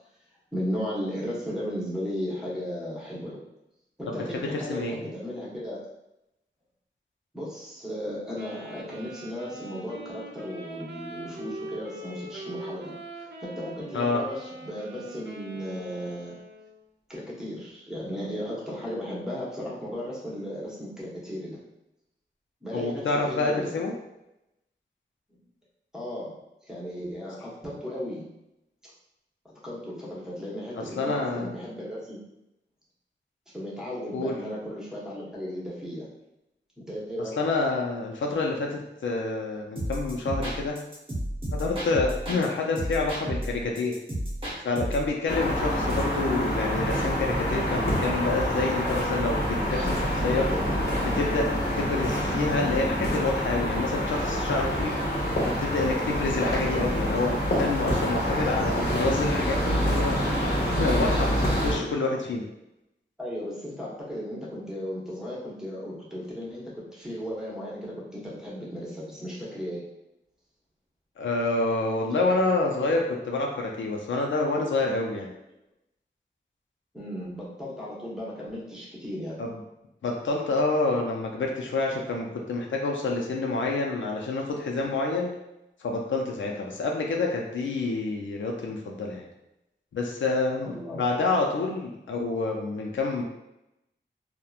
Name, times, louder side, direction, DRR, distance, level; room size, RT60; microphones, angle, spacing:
voice 1, 0.5-3.4 4.0-5.8 7.3-12.9 13.2-16.4 17.1-21.6 22.6-23.8 25.3-25.4 25.9-26.3 26.6-28.3 29.4-32.2 33.5-36.1 36.8-37.4 50.3-50.7 52.2-52.4 63.2-69.8 76.9-79.4 90.6-91.0, equal, 5° right, -6 dB, 1.0 m, -35 dB
voice 2, 4.1-5.0 13.9-14.2 22.7-23.9 31.0-31.5 34.1-34.3 37.4-40.8 41.5-43.9 44.6-50.5 51.1-51.5 51.8-55.0 55.6-60.2 60.7-62.5 71.2-75.3 79.4-79.6 80.0-85.3 85.8-89.2 89.9-93.2, left 3 dB, 80° left, 0 dB, 0.4 m, -28 dB
Wind instrument woodwind instrument, 8.3-16.8, right 2 dB, 65° right, 0.5 m, -42 dB
sound 1, 39.8-42.5 42.8-45.1, right 1 dB, 25° right, 0.8 m, -32 dB
sound 2, 45.3-61.7, equal, 55° left, 1.0 m, -26 dB
2.8 x 2.1 x 2.3 m, 0.89 s
wide cardioid pair, 55°, 20 cm